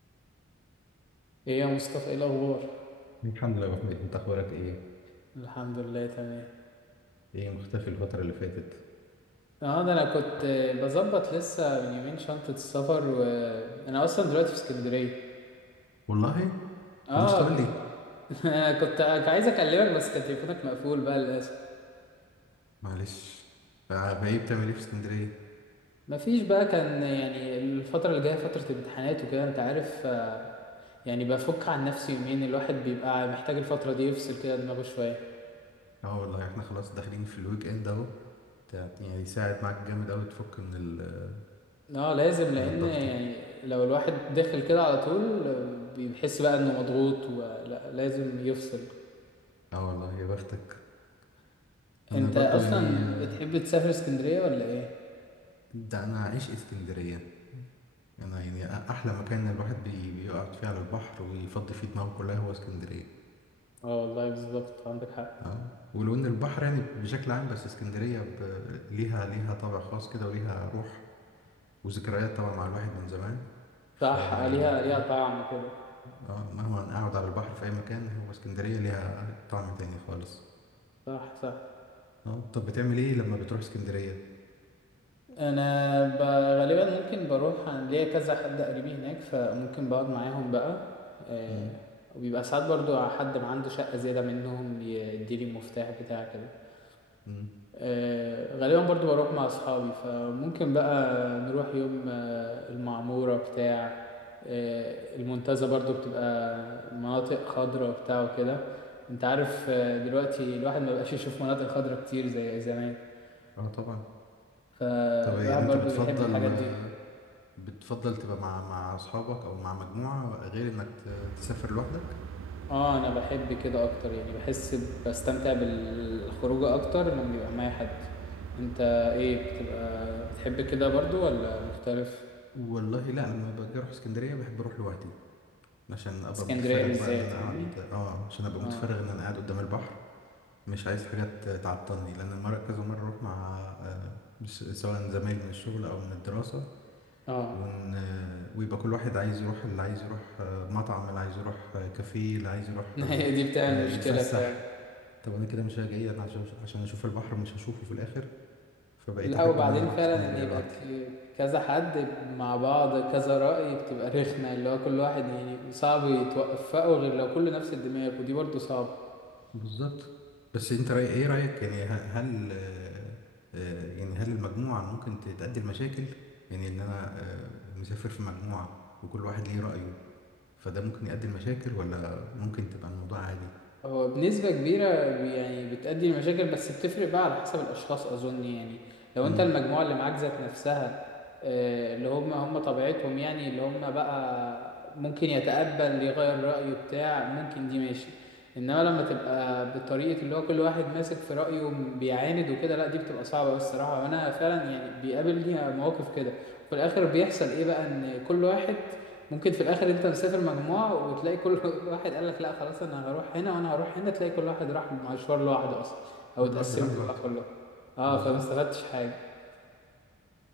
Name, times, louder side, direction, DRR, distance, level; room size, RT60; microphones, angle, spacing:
voice 1, 1.5-2.7 5.3-6.5 9.6-15.2 17.1-17.6 18.3-21.5 26.1-30.5 31.1-35.2 41.9-48.9 52.1-54.9 63.8-65.3 74.0-75.7 81.1-81.6 85.4-90.8 91.3-91.8 92.1-96.5 97.7-103.9 104.4-108.6 109.1-113.0 114.8-116.7 122.7-127.9 128.6-132.2 136.5-137.7 138.6-138.9 147.3-147.6 153.0-154.6 159.2-161.1 161.4-168.9 183.8-188.8 189.1-190.9 191.4-198.1 198.5-208.8 209.3-217.4 218.0-219.2, left 2 dB, 25° left, 6 dB, 0.4 m, -29 dB
voice 2, 3.2-4.8 7.3-8.8 16.1-16.6 17.1-17.7 22.8-23.4 23.9-25.3 36.0-38.1 38.7-41.4 42.6-43.0 49.7-50.8 52.1-53.4 55.7-57.2 57.5-57.7 58.2-63.0 65.4-71.0 71.8-73.5 74.1-75.1 76.1-80.4 82.2-84.2 91.5-91.7 97.3-97.5 113.6-114.0 115.2-116.9 117.6-122.0 132.5-135.1 135.9-140.0 140.7-146.7 147.5-153.3 153.7-154.5 155.2-158.3 159.1-160.8 169.5-170.1 170.5-173.2 173.5-176.1 176.5-178.7 179.1-179.9 180.6-183.5 189.2-189.4 216.4-217.1 218.1-218.4, left 3 dB, 85° left, 6 dB, 0.6 m, -33 dB
sound 1, 121.1-131.8, right 6 dB, 70° right, 0.3 m, -40 dB
16.5 x 5.7 x 3.3 m, 2.3 s
head